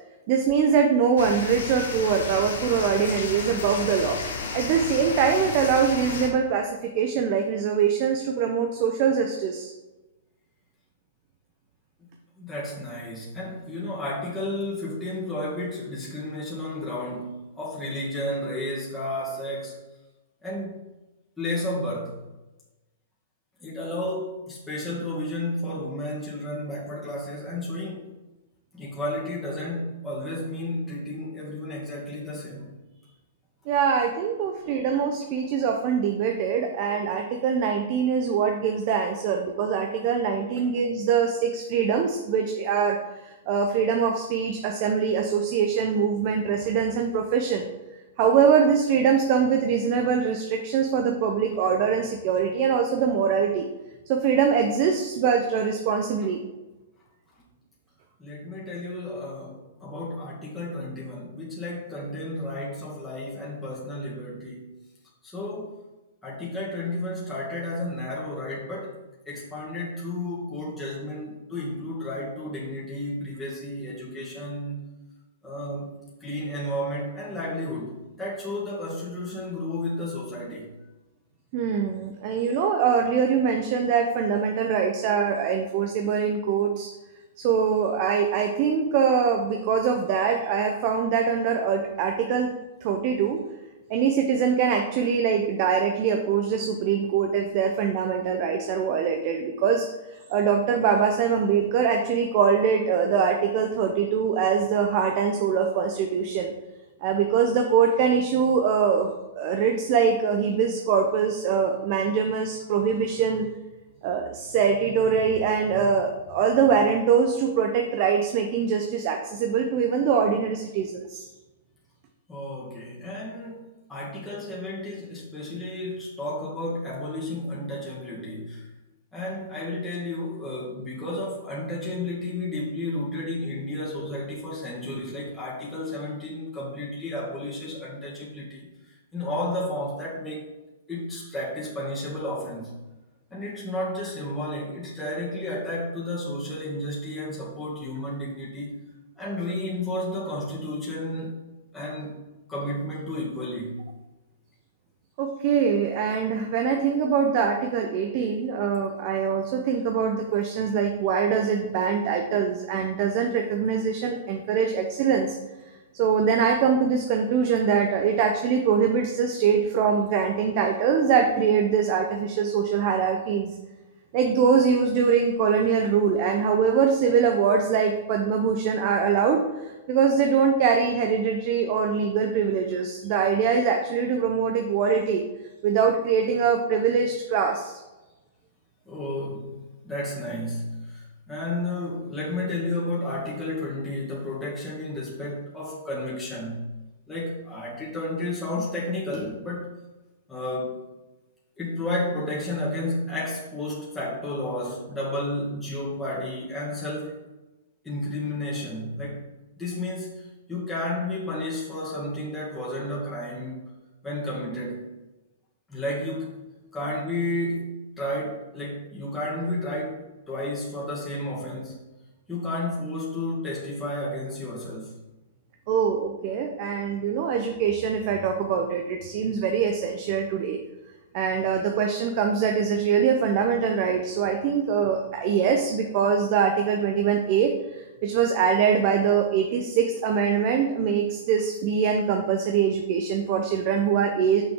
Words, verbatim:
This means that no one, rich or poor, powerful or ordinary, is above the law. At the same time, it allows reasonable classification like reservations to promote social justice. That's nice. And you know, Article fifteen prohibits discrimination on ground of religion, race, caste, sex, and place of birth. It allows special provision for women, children, backward classes, and showing equality doesn't always mean treating everyone exactly the same. Yeah, I think the freedom of speech is often debated, and Article nineteen is what gives the answer because Article nineteen gives the six freedoms, which are uh, freedom of speech, assembly, association, movement, residence, and profession. However, these freedoms come with reasonable restrictions for the public order and security, and also the morality. So, freedom exists, but uh, responsibly. Let me tell you uh, about Article twenty-one, which like contain rights of life and personal liberty. So, Article twenty-one started as a narrow right, but expanded through court judgment to include right to dignity, privacy, education, um, clean environment, and livelihood. That shows the constitution grow with the society. Hmm. And you know, earlier you mentioned that fundamental rights are enforceable in courts. So I I think uh, because of that, I have found that under Art- Article thirty-two, any citizen can actually like directly approach the Supreme Court if their fundamental rights are violated. Because uh, doctor Babasaheb Ambedkar actually called it uh, the Article thirty-two as the heart and soul of Constitution uh, because the court can issue uh, writs like uh, habeas corpus, uh, mandamus, prohibition, uh, certiorari, and uh, all the warrantos to protect rights, making justice accessible to even the ordinary citizens. Okay, and Article seventy is especially talk about abolishing untouchability. And I will tell you, uh, because of untouchability, we deeply rooted in India society for centuries. Like Article seventeen completely abolishes untouchability in all the forms that make its practice punishable offense. And it's not just symbolic, it's directly attack to the social injustice and support human dignity and reinforce the constitution and commitment to equality. Okay, and when I think about the Article eighteen, uh, I also think about the questions like why does it ban titles and doesn't recognition encourage excellence? So then I come to this conclusion that uh, it actually prohibits the state from granting titles that create this artificial social hierarchies, like those used during colonial rule. And however, civil awards like Padma Bhushan are allowed because they don't carry hereditary or legal privileges. The idea is actually to promote equality without creating a privileged class. Oh, that's nice. And uh, let me tell you about Article twenty, the protection in respect of conviction. Like Article twenty sounds technical, but uh, it provides protection against ex post facto laws, double jeopardy, and self incrimination. Like this means you can't be punished for something that wasn't a crime when committed. Like you can't be tried, like you can't be tried twice for the same offense. You can't force to testify against yourself. Oh, okay. And you know, education, if I talk about it, it seems very essential today. And uh, the question comes that is it really a fundamental right? So I think uh, yes, because the Article twenty-one A, which was added by the eighty-sixth Amendment, makes this free and compulsory education for children who are aged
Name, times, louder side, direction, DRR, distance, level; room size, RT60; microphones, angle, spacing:
voice 1, 0.3-4.2 4.5-6.7 6.9-9.7 33.7-43.0 43.2-47.7 48.2-53.6 54.1-56.4 81.5-86.9 87.4-92.5 92.8-93.4 93.9-99.9 100.3-106.5 107.0-113.5 114.0-121.3 155.2-165.4 165.9-173.5 174.1-185.2 185.6-187.8 225.7-230.6 231.1-244.4, right 7 dB, 45° right, 4 dB, 0.7 m, -23 dB
sound 1, 1.2-6.3, left 4 dB, 80° left, 1.2 m, -33 dB
voice 2, 12.4-19.8 20.4-20.8 21.4-22.2 23.6-28.1 28.7-32.8 34.6-34.8 40.6-40.7 58.2-64.7 65.2-65.7 66.2-69.0 69.3-74.9 75.4-75.9 76.2-80.8 122.3-123.6 123.9-128.7 129.1-138.7 139.1-140.5 140.9-142.7 143.3-148.7 149.2-151.4 151.7-152.2 152.5-153.9 188.9-189.6 189.8-196.7 197.1-199.7 200.3-200.8 201.6-207.2 207.8-209.2 209.6-213.6 214.0-214.8 215.7-216.4 216.7-221.8 222.3-225.0, left 1 dB, 10° left, -8 dB, 2.1 m, -32 dB
6.4 x 5.9 x 3.6 m, 1.1 s
hypercardioid pair, 125°, 0 cm